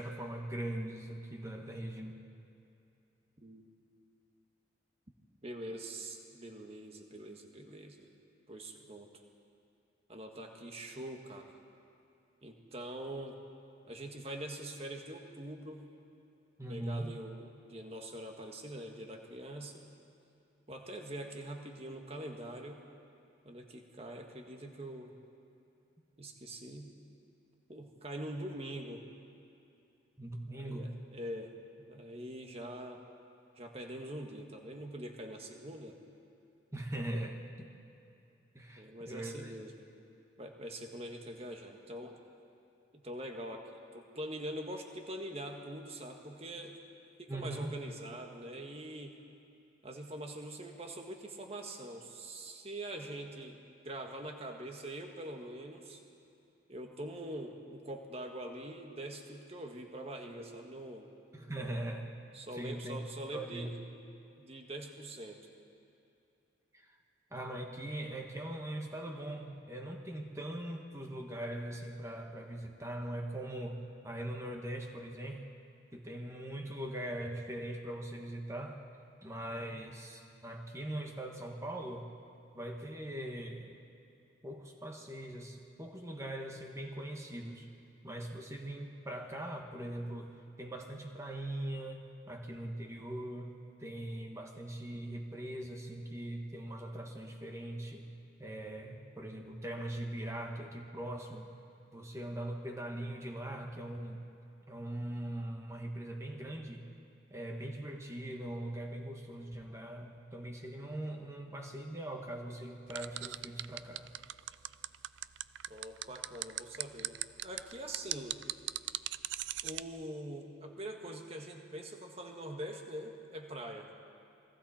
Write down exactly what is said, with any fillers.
certa forma, grandes aqui da, da região. Beleza, beleza, beleza, beleza. Pois pronto. Anotar aqui, show, cara. Então, a gente vai nessas férias de outubro, uhum. pegar ali o dia de Nossa Senhora Aparecida, né, dia da criança. Vou até ver aqui rapidinho no calendário, quando é que cai. Acredita que eu esqueci. Pô, cai num domingo. Um domingo? É, é, aí já, já perdemos um dia, tá vendo? Não podia cair na segunda? É, mas vai ser mesmo. Vai, vai ser quando a gente vai viajar. Então, então legal aqui. Tô planilhando, eu gosto de planilhar tudo, sabe? Porque fica mais organizado, né? E as informações, você me passou muita informação. Se a gente gravar na cabeça, eu pelo menos, eu tomo um, um copo d'água ali e desce tudo que eu ouvi pra barriga, sabe? Não, só sim, lembro, só, só lembro de, de dez por cento. Ah, mas aqui, aqui é, um, é um estado bom. É, não tem tantos lugares assim para visitar. Não é como aí no Nordeste, por exemplo, que tem muito lugar diferente para você visitar. Mas aqui no estado de São Paulo vai ter poucos passeios, assim, poucos lugares assim, bem conhecidos. Mas se você vir para cá, por exemplo, tem bastante prainha aqui no interior. Tem bastante represa, assim, que tem umas atrações diferentes. É, por exemplo, Termas de Ibirá, que é aqui próximo. Você andar no pedalinho de lá, que é, um, é um, uma represa bem grande, é bem divertido, é um lugar bem gostoso de andar. Também seria um, um passeio ideal, caso você traga seus filhos para cá. Oh, bacana, vou saber. Aqui, assim, o... a primeira coisa que a gente pensa quando fala em Nordeste, né, é praia.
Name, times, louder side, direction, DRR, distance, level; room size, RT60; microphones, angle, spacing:
voice 1, 0.0-2.2 16.6-17.2 30.2-30.9 36.7-37.7 38.5-39.6 47.3-47.8 61.3-62.2 62.5-63.0 63.3-63.7 66.7-67.0 67.3-75.4 75.9-78.8 79.2-82.1 82.5-83.8 84.4-87.7 88.0-98.1 98.4-101.5 101.9-104.3 104.7-106.8 107.3-114.1, right 1 dB, 15° right, 2 dB, 1.5 m, -41 dB
voice 2, 3.4-3.7 5.4-8.1 8.5-9.1 10.1-11.5 12.4-13.4 13.9-15.9 16.7-19.9 20.7-22.8 23.4-25.1 26.2-26.9 27.7-29.1 30.5-31.5 31.8-33.0 33.6-35.9 38.7-39.7 40.4-42.2 43.0-46.8 47.2-49.1 49.8-53.6 53.8-56.0 56.7-61.1 62.3-63.7 64.4-65.4 115.7-117.2 117.4-118.4 119.6-123.9, right 1 dB, 30° right, 2 dB, 1.7 m, -44 dB
sound 1, 112.9-119.8, right 14 dB, 70° right, 0.4 m, -38 dB
28.5 x 22.0 x 4.4 m, 2.7 s
head